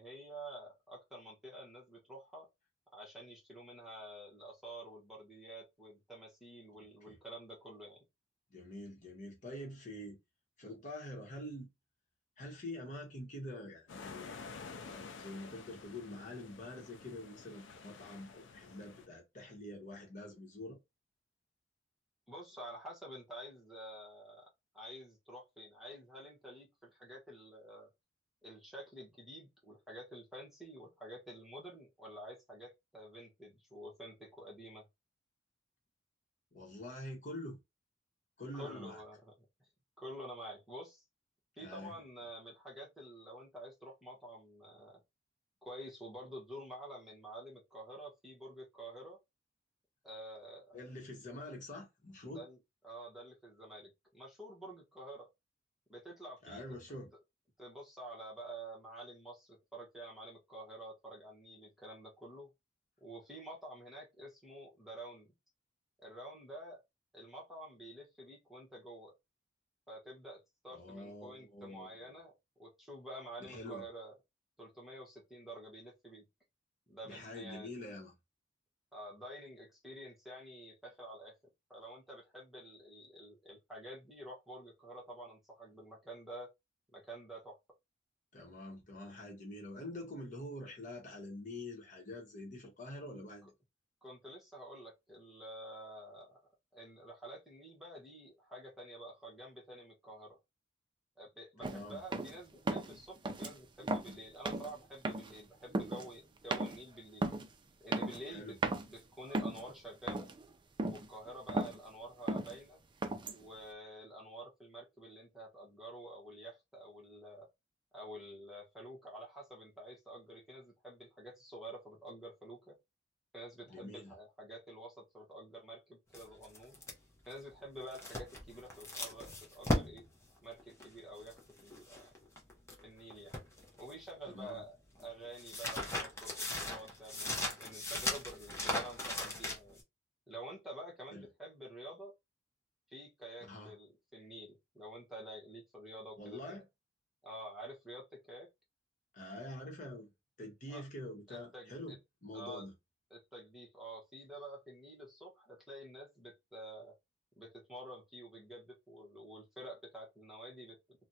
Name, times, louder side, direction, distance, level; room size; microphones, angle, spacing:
voice 1, 0.0-2.5 2.9-8.0 22.3-24.5 24.7-27.9 28.4-34.9 38.5-39.3 39.6-39.7 40.0-41.0 41.6-45.0 45.6-49.2 50.0-50.8 52.3-52.6 52.8-55.3 55.9-56.6 56.9-57.0 57.6-62.5 63.0-65.3 66.0-66.8 67.1-69.1 69.9-72.3 72.6-74.2 74.6-76.2 76.9-77.7 78.9-81.3 81.7-86.5 86.9-87.6 93.4-93.5 94.0-96.4 96.7-100.4 101.2-107.3 107.8-108.6 108.8-110.3 110.9-112.8 113.3-117.5 117.9-122.8 123.3-126.8 127.3-130.0 130.4-132.1 132.8-133.4 133.8-139.8 140.3-142.1 142.9-146.4 147.2-148.5 150.7-150.8 151.3-152.0 152.3-152.6 153.1-156.9 157.4-160.8, right 1 dB, ahead, 1.1 m, -49 dB
voice 2, 8.5-10.2 10.6-11.7 12.4-14.4 14.8-20.8 36.5-37.6 38.4-39.0 41.6-41.9 50.7-52.4 56.4-57.1 70.7-72.2 73.4-73.8 77.0-78.1 88.3-93.5 101.6-102.0 108.3-108.6 123.7-124.1 134.2-134.6 141.1-141.2 143.4-143.7 146.2-146.6 149.1-150.1 150.4-152.0 152.2-152.7, left 1 dB, 45° left, 1.0 m, -46 dB
sound 1, 13.9-19.1, left 4 dB, 80° left, 0.4 m, -50 dB
sound 2, 101.6-101.8 102.1-102.4 102.7-103.0 103.2-103.5 103.8-104.2 104.4-104.7 105.0-105.4 105.7-106.1 106.5-106.8 107.2-107.5 107.9-108.4 108.6-108.8 109.3-109.7 110.1-110.4 110.8-111.1 111.3-111.8 112.3-112.6 113.0-113.4, right 2 dB, 25° right, 0.4 m, -36 dB
sound 3, 126.1-132.8 133.1-134.3 134.5-139.8, left 1 dB, 15° left, 0.8 m, -38 dB
3.3 x 2.2 x 2.7 m
head